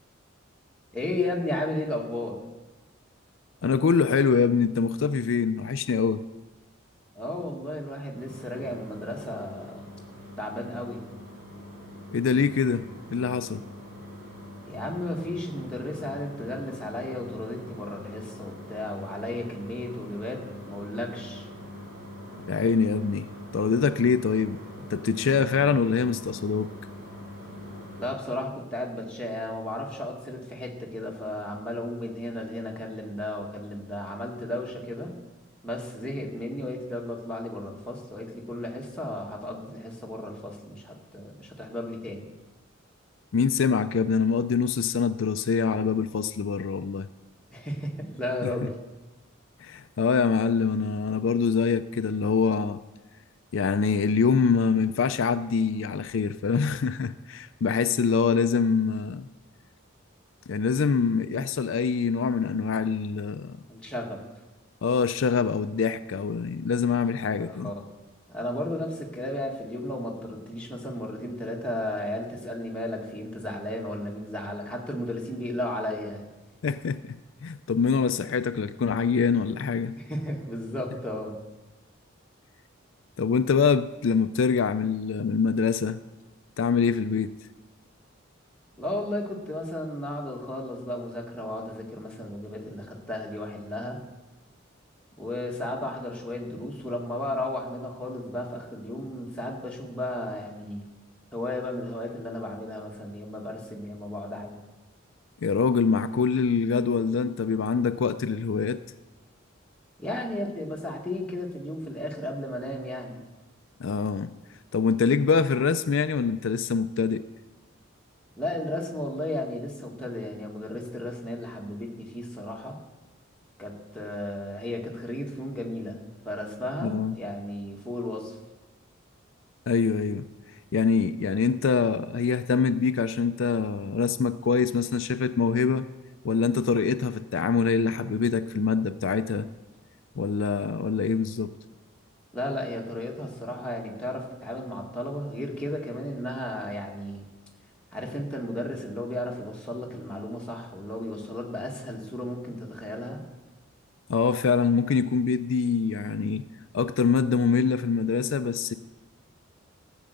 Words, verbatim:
ايه يا ابني، عامل ايه الاخبار؟ انا كله حلو يا ابني، انت مختفي فين؟ وحشني قوي. اه والله الواحد لسه راجع من المدرسه، تعبان قوي. ايه ده؟ ليه كده؟ ايه اللي حصل؟ يا عم مفيش، المدرسه قعدت تغلس عليا وطردتني بره الحصه وبتاع، وعليا كميه واجبات ما اقولكش. يا عيني يا ابني، طردتك ليه؟ طيب انت بتتشقى فعلا ولا هي مستقصداك؟ لا بصراحه كنت قاعد بتشقى، انا ما بعرفش اقعد ثابت في حته كده، فعمال اقوم من هنا لهنا اكلم ده واكلم ده، عملت دوشه كده. بس زهقت مني وقالت لي يلا اطلع لي بره الفصل، وقالت لي كل حصه هتقضي الحصه بره الفصل، مش هت مش هتحضر لي تاني. مين سمعك يا ابني؟ انا مقضي نص السنه الدراسيه على باب الفصل بره والله. لا يا راجل. اه يا معلم، انا انا برضو زيك كده، اللي هو يعني اليوم ما ينفعش يعدي على خير، فاهم؟ بحس اللي هو لازم، يعني لازم يحصل اي نوع من انواع ال- الشغف. اه الشغب او الضحك، او يعني لازم اعمل حاجه كده. اه انا برضو نفس الكلام، يعني في اليوم لو ما اضطرتليش مثلا مرتين ثلاثه عيال تسالني مالك، في إيه؟ انت زعلان ولا مين زعلك؟ حتى المدرسين بيقلقوا عليا يعني. طمنوا على صحتك، لا تكون عيان ولا حاجة. بالظبط اه. طب وانت بقى بت- لما بترجع من ال- من المدرسة تعمل ايه في البيت؟ لا والله كنت مثلا اقعد اخلص بقى مذاكره، واقعد اذاكر مثلا الواجبات اللي خدتها دي واحلها، وساعات احضر شويه دروس، ولما بقى اروح منها خالص بقى في اخر اليوم ساعات بشوف بقى يعني هوايه بقى من الهوايات اللي انا بعملها، مثلا يا اما برسم يا اما بقعد اعمل. يا راجل، مع كل الجدول ده انت بيبقى عندك وقت للهوايات؟ يعني بتبقى ساعتين كده في اليوم في الآخر قبل ما أنام يعني. اه. طب وانت ليك بقى في الرسم يعني، ولا انت لسه مبتدئ؟ لا الرسم والله يعني لسه مبتدئ، يعني مدرسة الرسم هي اللي حببتني فيه الصراحة. كانت آه، هي كانت خريجة فنون جميلة، فرسمها اه. يعني فوق الوصف. ايوه ايوه. يعني يعني انت، هي اهتمت بيك عشان انت رسمك كويس مثلا، شافت موهبة؟ ولا انت طريقتها في التعامل هي اللي حببتك في المادة بتاعتها؟ ولا ولا ايه بالظبط؟ لا لا، هي طريقتها الصراحة يعني بتعرف تتعامل مع الطلبة، غير كده كمان إنها يعني عارف انت المدرس اللي هو بيعرف يوصل لك المعلومة صح، واللي هو بيوصل لك بأسهل صورة ممكن تتخيلها. اه فعلا، ممكن يكون بيدي يعني اكتر مادة مملة في المدرسة، بس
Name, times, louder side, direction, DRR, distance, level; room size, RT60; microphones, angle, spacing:
voice 1, 0.9-2.4 7.2-9.9 10.4-11.0 14.6-21.5 28.0-35.1 35.6-42.3 47.5-48.7 63.7-64.2 67.4-67.8 68.3-76.3 80.0-81.4 88.8-94.0 95.2-100.8 101.3-104.6 110.0-113.2 118.4-122.8 123.6-128.4 142.3-147.3 147.9-153.2, left 1 dB, 5° left, -2 dB, 1.8 m, -34 dB
voice 2, 3.6-6.2 12.1-13.6 22.5-24.6 24.9-26.7 43.3-47.1 48.4-48.5 49.6-52.8 53.5-59.3 60.5-63.6 64.8-67.7 76.6-79.9 83.2-86.0 86.6-87.4 105.4-108.8 113.8-114.3 114.7-117.2 126.8-127.1 129.7-130.2 130.7-135.8 136.2-139.5 140.2-141.6 154.1-156.5 156.7-158.7, left 5 dB, 70° left, 11 dB, 0.4 m, -24 dB
sound 1, 8.1-28.1, left 1 dB, 45° right, 3.5 m, -43 dB
14.5 x 8.0 x 6.5 m, 1.1 s
head